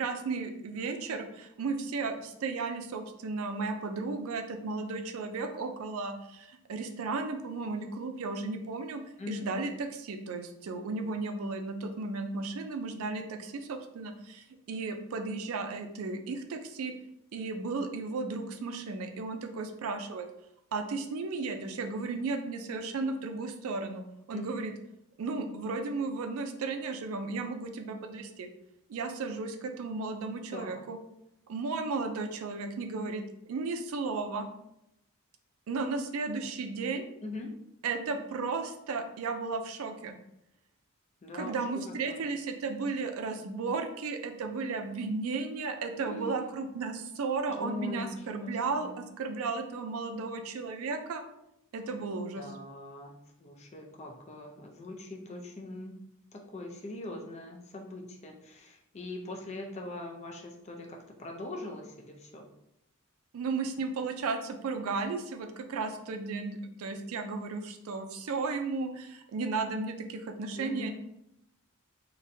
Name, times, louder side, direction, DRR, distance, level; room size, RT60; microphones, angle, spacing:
voice 1, 0.0-9.0 9.3-16.9 17.3-20.3 20.7-24.0 24.3-24.7 25.2-28.5 28.9-31.0 31.5-34.5 35.7-37.1 37.8-40.2 41.3-51.2 51.7-52.5 63.3-70.9, right 4 dB, 70° right, 6 dB, 0.4 m, -34 dB
voice 2, 30.5-30.9 37.2-37.6 41.2-41.6 41.9-42.2 46.0-46.6 47.5-49.0 51.9-55.9 56.3-62.5 70.6-70.9, left 2 dB, 30° left, 2 dB, 0.4 m, -42 dB
3.8 x 2.2 x 2.6 m, 0.81 s
head